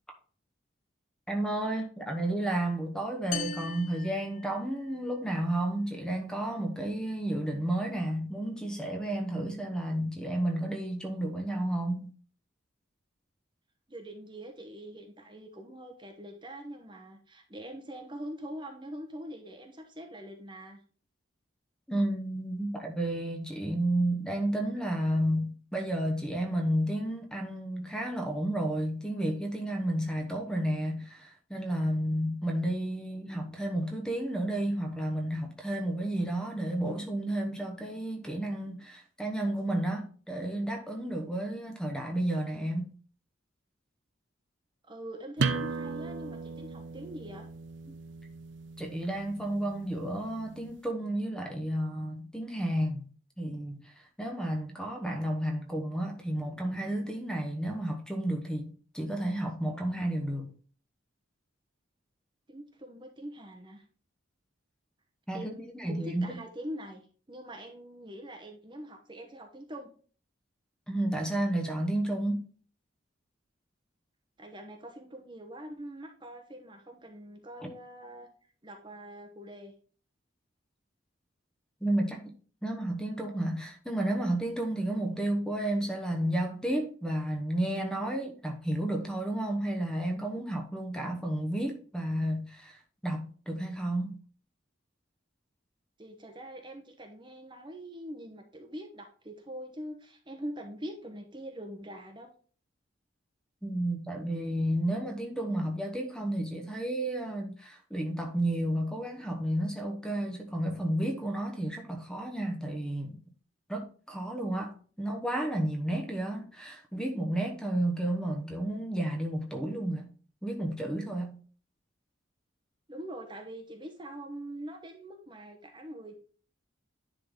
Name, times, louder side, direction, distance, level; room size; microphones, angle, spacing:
voice 1, 1.3-12.1 21.9-42.9 48.8-53.0 53.4-60.5 65.3-66.4 70.9-72.5 77.6-77.7 81.8-82.3 82.6-92.8 93.0-94.2 103.6-113.2 113.7-120.1 120.4-121.4, right 1 dB, 5° left, 1.0 m, -32 dB
sound 1, 3.3-5.0, left 7 dB, 40° left, 0.4 m, -39 dB
voice 2, 13.9-20.8 44.8-47.5 62.5-63.8 65.3-67.0 67.3-69.9 74.4-78.3 78.6-79.7 96.0-102.3 122.9-126.1, equal, 25° right, 1.0 m, -43 dB
sound 2, 45.4-50.8, right 4 dB, 65° right, 0.6 m, -37 dB
10.5 x 3.8 x 3.7 m
head